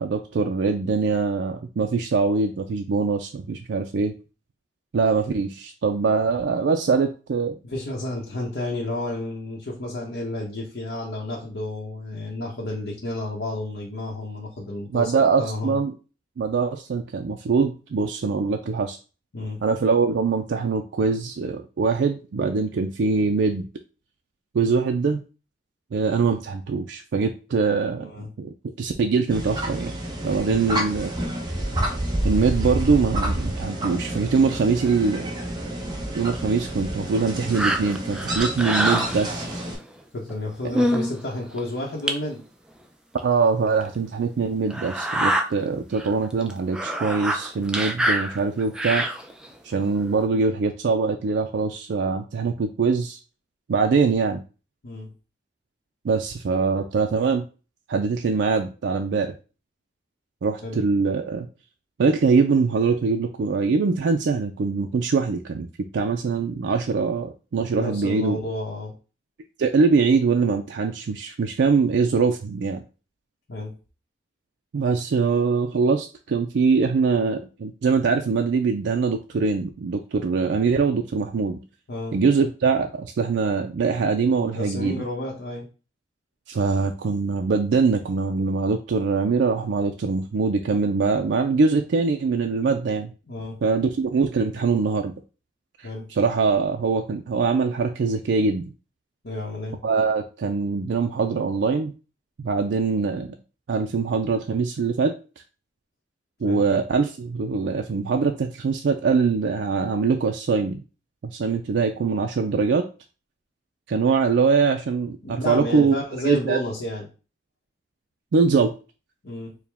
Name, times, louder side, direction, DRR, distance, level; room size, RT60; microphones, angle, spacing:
voice 1, 0.0-4.1 4.9-7.6 14.9-15.9 16.4-19.0 19.6-23.7 24.5-25.2 25.9-28.1 28.4-28.5 28.8-29.9 30.2-31.1 32.2-35.3 36.1-39.6 43.2-49.0 49.6-53.2 53.7-54.4 56.0-57.4 57.9-59.3 60.4-61.5 62.0-65.7 65.9-68.4 69.6-72.8 74.7-81.6 82.1-85.0 86.5-93.1 93.6-95.1 95.8-98.7 99.8-101.9 102.4-103.3 103.7-105.1 106.4-110.8 111.2-112.9 113.9-116.0 116.2-116.6 118.3-118.7, right 4 dB, 80° right, 4 dB, 0.4 m, -23 dB
voice 2, 7.6-15.8 19.3-19.6 28.0-28.3 30.5-30.6 40.1-42.4 54.8-55.1 60.6-60.8 67.7-68.9 73.5-73.7 81.9-82.2 84.2-85.7 93.3-93.6 95.8-96.1 99.2-99.8 106.4-106.7 115.2-117.1 119.2-119.6, left 1 dB, 75° left, -4 dB, 0.9 m, -31 dB
sound 1, 29.3-39.8, right 1 dB, 25° right, 0.7 m, -29 dB
sound 2, 37.5-39.6 40.3-40.4 40.7-41.1 41.6-41.7 42.1-42.2 43.2-43.3 43.7-43.8 44.7-45.4 46.0-46.1 46.4-49.5 50.0-50.1, right 1 dB, 5° right, 0.3 m, -25 dB
4.7 x 2.2 x 3.4 m, 0.33 s
head